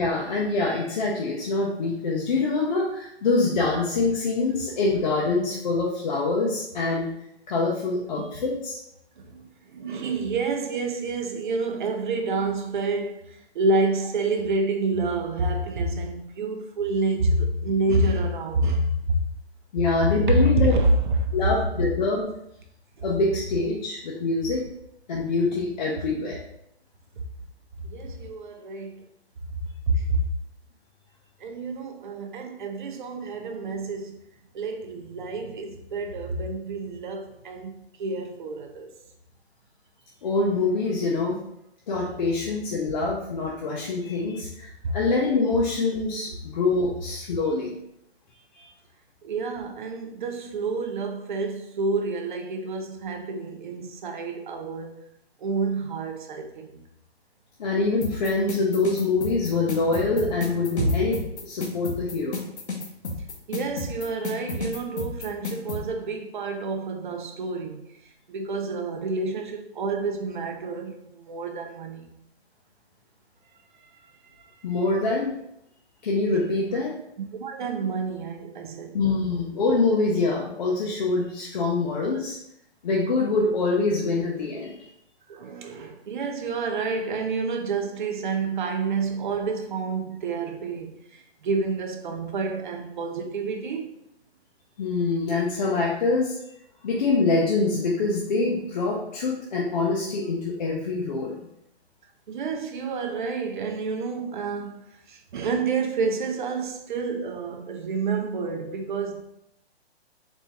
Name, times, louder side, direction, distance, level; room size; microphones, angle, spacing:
voice 1, 0.0-7.1 7.5-8.8 19.7-20.7 21.3-22.3 23.0-24.6 25.1-26.4 40.2-41.4 41.9-47.7 48.5-48.7 57.6-62.4 74.6-75.3 76.0-76.9 78.9-82.4 82.8-84.9 94.8-96.4 96.8-101.4, left 3 dB, 45° left, 0.7 m, -25 dB
voice 2, 9.7-19.2 20.3-20.9 27.8-29.0 29.9-30.3 31.4-34.2 34.5-38.9 44.8-44.9 49.2-55.0 55.4-56.8 60.8-61.0 63.5-67.8 68.3-72.1 74.4-74.5 77.4-79.0 85.3-93.9 102.3-104.8 105.1-109.2, right 3 dB, 50° right, 0.7 m, -28 dB
sound 1, 58.0-65.8, left 3 dB, 85° left, 1.1 m, -32 dB
4.2 x 3.0 x 3.5 m
hypercardioid pair, 155°, 33 cm